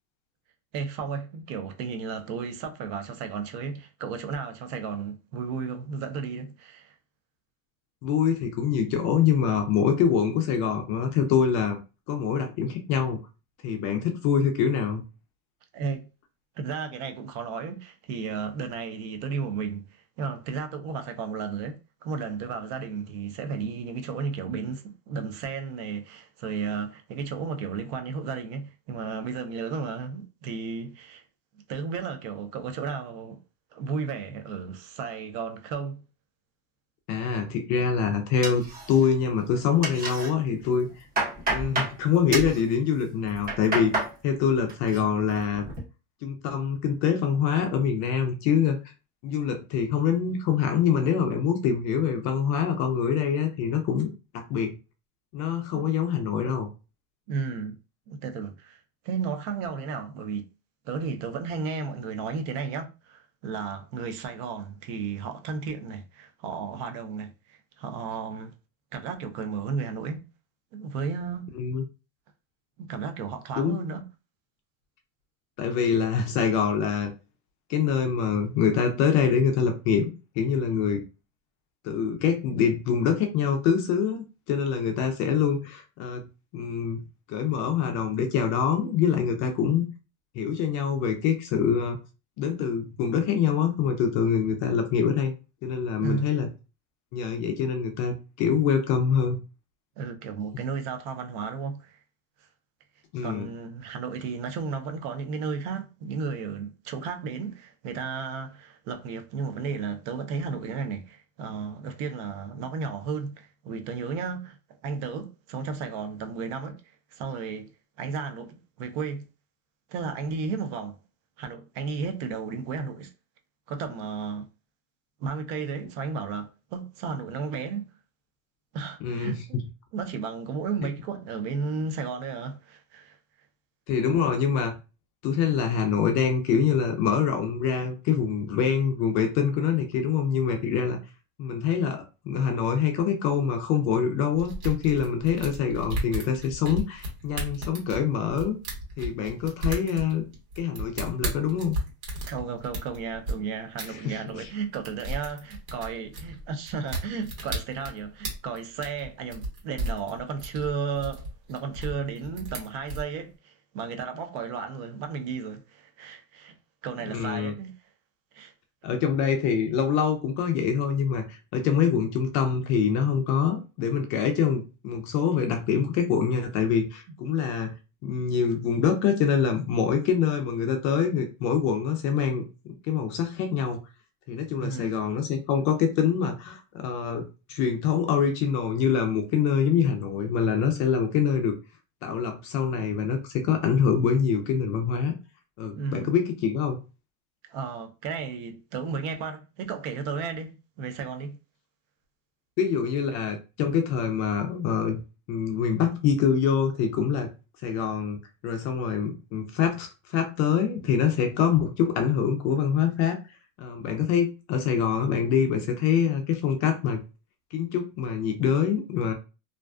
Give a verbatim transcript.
Ê Phong ơi, kiểu tình hình là tôi sắp phải vào trong Sài Gòn chơi ấy. Cậu có chỗ nào ở trong Sài Gòn vui vui không? Dẫn tôi đi đấy. Vui thì cũng nhiều chỗ, nhưng mà mỗi cái quận của Sài Gòn á, theo tôi là có mỗi đặc điểm khác nhau. Thì bạn thích vui theo kiểu nào? Ê, thực ra cái này cũng khó nói ấy. Thì ờ, đợt này thì tôi đi một mình. Nhưng mà thực ra tôi cũng vào Sài Gòn một lần rồi đấy. Có một lần tôi vào với gia đình thì sẽ phải đi những cái chỗ như kiểu bến Đầm Sen này, rồi ờ, những cái chỗ mà kiểu liên quan đến hộ gia đình ấy. Nhưng mà bây giờ mình lớn rồi mà. Thì tớ không biết là kiểu cậu có chỗ nào vui vẻ ở Sài Gòn không? À, thiệt ra là theo tôi nha, mà tôi sống ở đây lâu á, thì tôi ừm, không có nghĩ ra địa điểm du lịch nào. Tại vì theo tôi là Sài Gòn là trung tâm kinh tế văn hóa ở miền Nam, chứ ờ, du lịch thì không đến không hẳn. Nhưng mà nếu mà bạn muốn tìm hiểu về văn hóa và con người ở đây á, thì nó cũng đặc biệt, nó không có giống Hà Nội đâu. Ừm, từ từ. Thế nó khác nhau thế nào? Bởi vì tớ thì tớ vẫn hay nghe mọi người nói như thế này nhá, là người Sài Gòn thì họ thân thiện này, họ hòa đồng này, họ cảm giác kiểu cởi mở hơn người Hà Nội ấy. Với ờ, Ừm, cảm giác kiểu họ thoáng đúng. hơn nữa. Tại vì là Sài Gòn là cái nơi mà người ta tới đây để người ta lập nghiệp, kiểu như là người từ các địa, vùng đất khác nhau, tứ xứ á. Cho nên là người ta sẽ luôn ờ, ừm, cởi mở hòa đồng để chào đón, với lại người ta cũng hiểu cho nhau về cái sự ờ, đến từ vùng đất khác nhau á, xong rồi từ từ người, người ta lập nghiệp ở đây. Cho nên là mình thấy Ừm, là nhờ vậy cho nên người ta kiểu welcome hơn. ừ, kiểu một cái nơi giao thoa văn hóa đúng không? Còn Ừ. Hà Nội thì nói chung nó vẫn có những cái nơi khác, những người ở chỗ khác đến, người ta lập nghiệp, nhưng mà vấn đề là tớ vẫn thấy Hà Nội thế này này. Ờ, đầu tiên là nó có nhỏ hơn, bởi vì tớ nhớ nhá, anh tớ sống trong Sài Gòn tầm mười năm ấy, xong rồi anh ra Hà Nội về quê, thế là anh đi hết một vòng Hà Nội, anh đi hết từ đầu đến cuối Hà Nội, có tầm uh, ba mươi cây đấy, xong anh bảo là ơ sao Hà Nội nó bé thế? Ừ. Nó chỉ bằng có mỗi mấy cái quận ở bên Sài Gòn thôi à. Thì đúng rồi, nhưng mà tôi thấy là Hà Nội đang kiểu như là mở rộng ra cái vùng ven, vùng vệ tinh của nó này kia, đúng không? Nhưng mà thực ra là mình thấy là Hà Nội hay có cái câu mà không vội được đâu á, trong khi là mình thấy ở Sài Gòn thì người ta sẽ sống nhanh, sống cởi mở. Thì bạn có thấy ờ, cái Hà Nội chậm là có đúng không? Không, không, không, không nha, không nha, Hà Nội nha, Hà Nội. Cậu tưởng tượng nhá, còi gọi là thế nào nhỉ? Còi xe, à nhầm, đèn đỏ nó còn chưa nó còn chưa đến tầm hai giây ấy mà người ta đã bóp còi loạn rồi, bắt mình đi rồi. Câu này là sai ấy. Ừm, ở trong đây thì lâu lâu cũng có vậy thôi, nhưng mà ở trong mấy quận trung tâm thì nó không có. Để mình kể cho một, một số về đặc điểm của các quận nha. Tại vì cũng là nhiều vùng đất á, cho nên là mỗi cái nơi mà người ta tới, người, mỗi quận nó sẽ mang cái màu sắc khác nhau. Thì nói chung là Sài Ừm, Gòn nó sẽ không có cái tính mà ờ, truyền thống original như là một cái nơi giống như Hà Nội, mà là nó sẽ là một cái nơi được tạo lập sau này, và nó sẽ có ảnh hưởng bởi nhiều cái nền văn hóa. Ừ, bạn có ừm. biết cái chuyện đó không? Ờ, cái này thì tớ cũng mới nghe qua thôi. Thế cậu kể cho tớ nghe đi, về Sài Gòn đi. Ví dụ như là trong cái thời mà ờ, miền Bắc di cư vô thì cũng là Sài Gòn, rồi xong rồi Pháp Pháp tới thì nó sẽ có một chút ảnh hưởng của văn hóa Pháp. Ờ, bạn có thấy ở Sài Gòn á, bạn đi bạn sẽ thấy ờ, cái phong cách mà kiến trúc mà nhiệt đới, mà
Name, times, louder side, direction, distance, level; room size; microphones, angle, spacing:
voice 1, 0.7-6.9 15.7-16.1 16.6-31.2 31.7-33.4 33.7-36.0 55.7-55.9 57.3-57.8 58.1-60.5 60.9-68.5 68.9-70.3 70.7-71.5 72.8-74.1 96.0-96.3 100.0-102.0 103.2-114.6 114.8-116.8 117.1-117.7 118.0-119.3 119.9-121.0 121.4-123.1 123.7-124.5 125.2-127.9 128.7-129.6 129.9-133.2 152.3-166.6 166.8-167.7 168.3-168.5 168.9-169.0 184.6-185.0 195.7-196.1 197.5-201.4, right 5 dB, 50° right, 0.5 m, -33 dB
voice 2, 8.0-11.8 12.1-13.2 13.6-15.0 37.1-40.9 41.5-45.7 46.2-48.8 49.2-54.1 54.3-54.8 55.3-56.7 71.6-71.8 73.6-73.8 75.6-77.1 77.7-81.0 81.8-86.3 86.5-89.9 90.3-92.0 92.4-95.3 95.6-96.5 97.1-99.4 103.1-103.5 129.0-129.6 133.9-134.7 135.2-141.0 141.4-148.6 149.0-150.3 150.6-151.8 153.9-154.5 167.1-167.5 168.8-177.7 178.0-183.8 184.3-191.5 192.0-195.2 195.6-196.8 202.6-205.0 205.3-207.3 207.6-213.2 213.6-217.0 217.5-219.1, left 7 dB, 40° left, 0.4 m, -25 dB
sound 1, 38.4-39.3 39.6-40.3 40.7-42.0 42.3-42.6 43.2-44.1 44.5-45.0 45.4-45.8, right 2 dB, 20° right, 0.9 m, -30 dB
sound 2, 144.4-153.3 153.8-153.9 154.3-154.5 154.7-163.0, right 1 dB, 70° right, 1.3 m, -33 dB
2.5 x 2.2 x 2.2 m
supercardioid pair, 125°, 46 cm